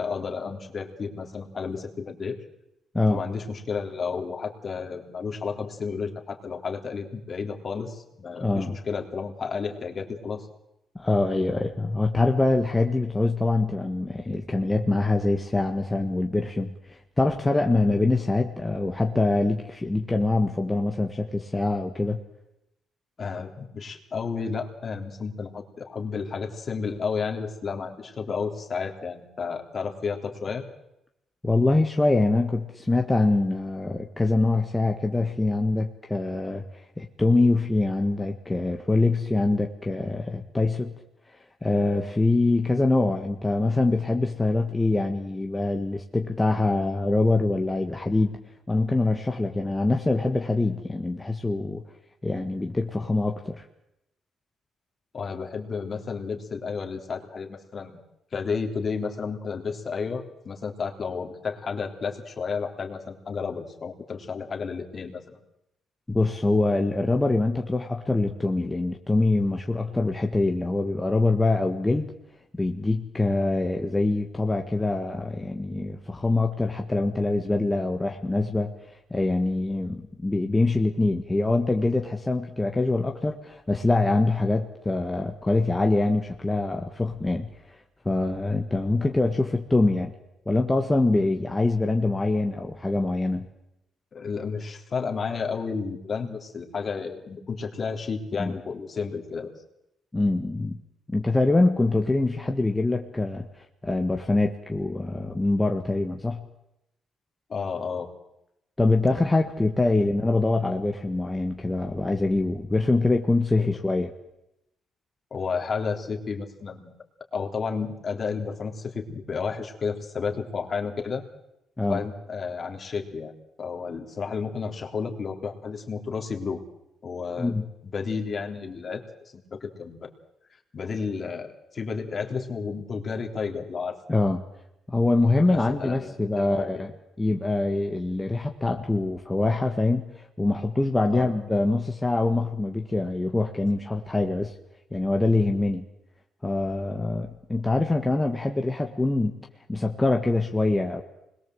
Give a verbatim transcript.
أقدر أمشي فيها كتير مثلًا على مسافة قد إيه، فما آه. عنديش مشكلة لو حتى ما لوش علاقة بالsemi original حتى لو حاجة تقليد بعيدة خالص، ما فيش آه. مشكلة طالما محقق لي احتياجاتي خلاص. اه ايوه ايوه، هو انت عارف بقى الحاجات دي بتعوز طبعا تبقى م- الكماليات معاها زي الساعة مثلا والبرفيوم. تعرف تفرق ما ما بين الساعات، او حتى ليك في ليك انواع مفضلة مثلا في شكل الساعة او كده؟ آآ مش أوي لأ، آه، مثلًا ممكن أحط أحب الحاجات الsimple أوي يعني، بس لأ ما عنديش خبرة أوي في الساعات يعني، أنت تعرف فيها طب شوية؟ والله شوية يعني. أنا كنت سمعت عن آه، كذا نوع ساعة كده. في عندك آه، التومي، وفي عندك آه، الرولكس، في عندك آه، تايسوت. آه، في كذا نوع. انت مثلا بتحب ستايلات ايه؟ يعني يبقى الستيك بتاعها رابر ولا يبقى حديد؟ وانا ممكن ارشح لك. يعني عن نفسي أنا بحب الحديد، يعني بحسه يعني بيديك فخامة اكتر. وأنا باحب مثلًا لبس ال أيوه الساعات الحديد مثلًا كday to day مثلًا ممكن ألبسها أيوه، بس مثلًا ساعات لو محتاج حاجة كلاسيك شوية باحتاج مثلًا حاجة rubbers فممكن ترشح لي حاجة للاتنين مثلًا. بص، هو ال- الرابر يبقى انت تروح اكتر للتومي، لان التومي مشهور اكتر بالحته دي، اللي هو بيبقى رابر بقى او جلد. بيديك آه، زي طابع كده، يعني فخامه اكتر حتى لو انت لابس بدله او رايح مناسبه. آه، يعني بي- بيمشي الاتنين. هي اه انت الجلد تحسها ممكن تبقى كاجوال اكتر، بس لا، عنده حاجات كواليتي عاليه يعني، وشكلها فخم يعني. فانت ممكن تبقى تشوف التومي يعني. ولا انت اصلا بي- عايز براند معين او حاجه معينه؟ لأ مش فارقة معايا أوي الbrand بس الحاجة يكون شكلها شيك يعني و وsimple كده بس. مم. انت تقريبا كنت قلت لي ان في حد بيجيب لك آه، آه، برفانات و- آه، من بره تقريبا، صح؟ آه، آه. طب انت اخر حاجه كنت جبتها ايه؟ لان انا بدور على برفيوم معين كده، ببقى عايز اجيبه برفيوم كده يكون صيفي شويه. هو حاجة صيفي مثلًا أو طبعًا أداء البرفانات الصيفي بيبقى وِحِش وكده في الثبات والفوحان وكده، اه. وعن آآ عن الشتوي يعني، فهو الصراحة اللي ممكن أرشحه لك اللي هو في واحد اسمه تراثي بلو، هو مم. بديل يعني للعطر بس مش فاكر كان ب بديل آه، في بديل عطر اسمه بلغاري تايجر لو عارفه، اه. هو المهم انا بس عندي بس يبقى فده يبقى الريحه بتاعته فواحه، فاهم؟ وما احطوش بعديها آه، بنص ساعه اول ما اخرج من البيت يروح كاني مش حاطط حاجه بس. يعني هو ده اللي يهمني. فانت عارف انا كمان انا بحب الريحه تكون مسكره كده شويه.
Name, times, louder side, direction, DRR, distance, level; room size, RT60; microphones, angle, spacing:
voice 1, 0.0-2.4 3.1-10.5 23.2-30.6 55.1-58.0 58.3-65.4 88.9-89.1 94.1-99.5 107.5-108.1 113.6-113.8 115.3-116.9 117.3-121.2 121.9-123.3 123.6-126.6 127.0-127.5 127.8-129.0 129.3-130.1 130.7-134.0 135.5-136.9 138.7-138.9 141.1-141.3, left 5 dB, 40° left, 2 dB, 3.4 m, -32 dB
voice 2, 8.4-8.8 11.0-22.2 31.4-36.6 37.0-40.9 41.6-48.4 48.7-51.8 52.2-53.6 66.1-72.1 72.5-78.7 79.1-87.5 88.1-90.1 90.5-93.5 98.4-98.5 100.1-100.8 101.1-103.5 103.8-106.4 108.8-114.1 121.8-122.0 127.4-127.7 134.1-134.4 134.9-136.9 137.2-140.1 140.4-144.5 144.9-145.8 146.4-149.4 149.7-151.0, left 2 dB, 15° left, 2 dB, 1.7 m, -24 dB
25.5 x 21.5 x 7.9 m, 0.85 s
cardioid pair, 95°, 0 cm